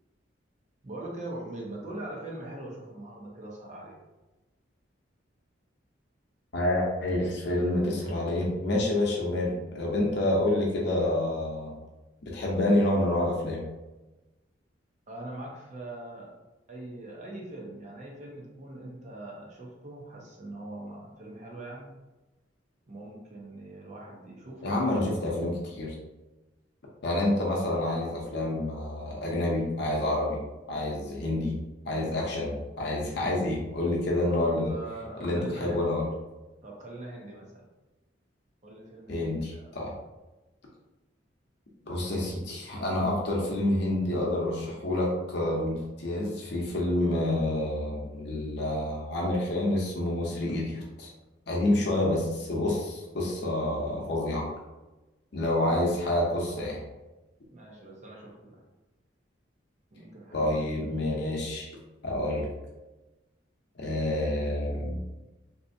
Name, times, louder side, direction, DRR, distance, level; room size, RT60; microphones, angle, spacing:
voice 1, 0.8-4.0 15.1-16.3 16.7-21.9 22.9-24.8 34.3-35.9 36.6-37.6 38.6-39.7 57.5-58.6 59.9-60.5, right 1 dB, 40° right, -2 dB, 0.6 m, -42 dB
voice 2, 6.5-11.7 12.2-13.6 24.6-25.9 27.0-30.4 30.7-31.5 31.9-34.7 35.2-36.1 39.1-39.9 41.8-51.1 51.5-54.5 55.3-56.8 60.3-61.7 62.0-62.5 63.8-65.0, left 1 dB, 60° left, -3 dB, 0.7 m, -28 dB
3.3 x 2.7 x 2.6 m, 1.1 s
head